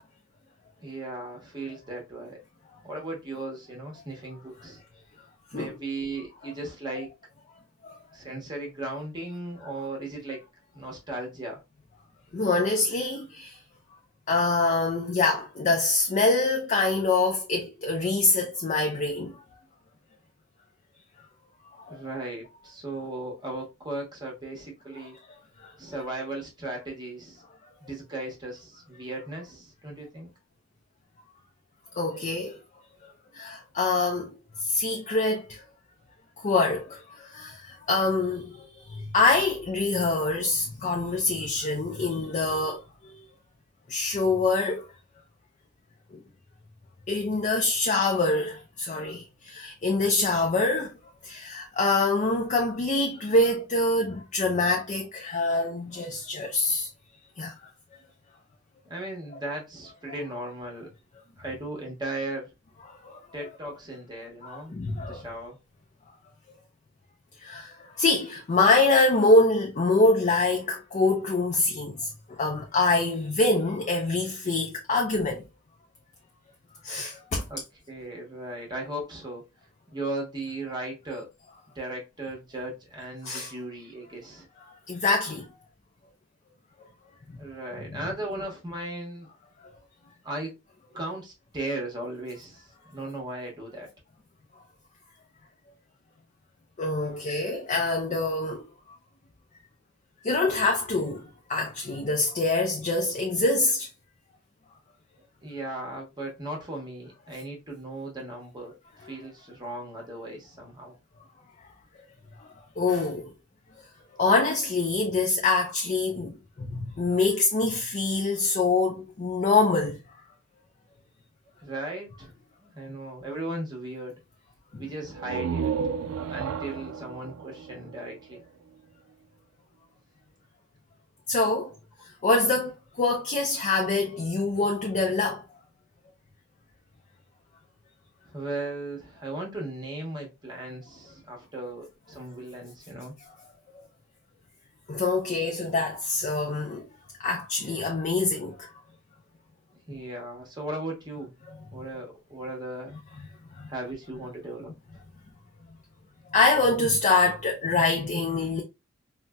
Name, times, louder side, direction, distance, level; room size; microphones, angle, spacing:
voice 1, 0.8-2.4 2.8-4.8 5.5-7.1 8.1-10.4 10.7-11.6 21.9-25.2 25.8-27.4 27.8-30.3 58.8-60.9 61.4-62.5 63.3-65.6 77.5-77.6 77.9-79.5 79.9-81.3 81.7-84.5 87.4-89.3 90.2-90.5 90.9-93.9 105.4-111.0 121.6-122.3 122.6-124.1 124.8-125.7 126.3-128.4 138.2-143.2 149.9-151.3 151.7-153.0 153.7-154.7, right 1 dB, 20° right, 1.0 m, -37 dB
voice 2, 12.3-13.6 14.3-19.3 21.9-22.0 25.6-25.7 31.9-32.6 33.3-34.3 34.6-35.6 36.4-42.8 43.9-44.9 47.1-50.9 51.2-56.9 57.4-57.5 63.0-63.2 64.4-65.2 67.4-75.4 76.8-77.4 83.2-83.5 84.9-85.5 87.9-88.0 96.8-98.7 100.2-101.2 101.5-103.9 112.8-113.3 114.2-120.0 124.7-124.9 131.3-131.7 132.2-135.4 143.7-143.8 144.9-146.8 147.2-148.7 153.6-153.7 156.3-158.6, left 3 dB, 35° left, 0.4 m, -25 dB
sound 1, 125.1-128.8, right 6 dB, 85° right, 0.3 m, -32 dB
4.0 x 2.1 x 2.2 m
head